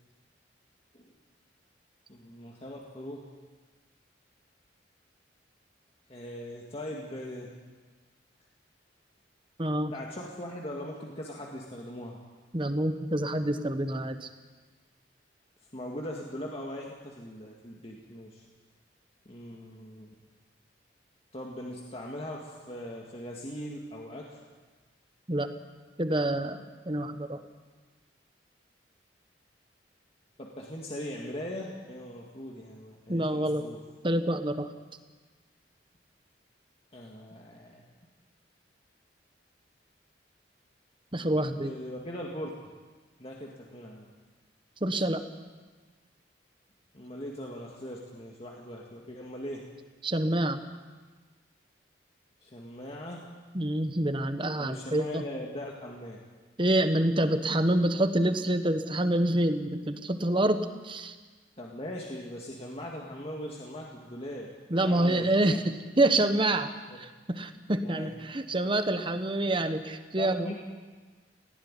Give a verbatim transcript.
خمس حروف. آه طيب آه، اه بتاعت شخص واحد ولا ممكن كذا حد يستخدموها؟ ده ممكن كذا حد يستخدمها عادي. مش موجودة في الدولاب أو أي حتة في ال- في البيت، ماشي. مم. طب بنستعملها في في غسيل أو أكل؟ لا كده، هنا واحدة راحت. طب تخمين سريع، مراية؟ أيوة المفروض يعني لا هي خمس غلط، حروف. تالت واحدة راحت. آه. آخر واحدة دي. يبقى كده الفرن، ده كده تخمين عندي. فرشة لا. أمال إيه؟ طيب أنا خسرت، ماشي واحد واحد، يبقى كده أمال إيه؟ شماعة. شماعة. مم، بنعلقها طب على الشماعة الحيطة. ده ده الحمام. ايه، ما انت بتحمم بتحط اللبس اللي انت بتستحمى بيه فين؟ بت- بتحطه في الأرض. طب ماشي، بس شماعة الحمام غير شماعة الدولاب، لا ما هي شماعة. ايه هي شماعة. يعني ماشي. شماعة الحمام يعني فيها. صابون.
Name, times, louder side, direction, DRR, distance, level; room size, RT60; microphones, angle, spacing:
voice 1, 2.1-3.3 6.1-7.5 9.9-12.2 15.7-18.4 19.3-20.2 21.3-24.4 30.4-33.8 36.9-37.8 41.6-42.5 43.2-44.1 46.9-49.6 52.4-53.2 54.6-56.2 61.6-64.5 64.8-65.3 67.8-68.1 70.2-70.6, left 1 dB, 30° left, -2 dB, 2.0 m, -40 dB
voice 2, 9.6-9.9 12.5-14.3 25.3-25.5 26.0-27.4 33.1-33.7 34.0-34.7 41.1-41.7 44.8-45.2 50.0-50.6 53.5-55.2 56.6-61.2 64.7-70.6, right 1 dB, 25° right, 9 dB, 1.2 m, -27 dB
18.5 x 15.0 x 9.9 m, 1.4 s
head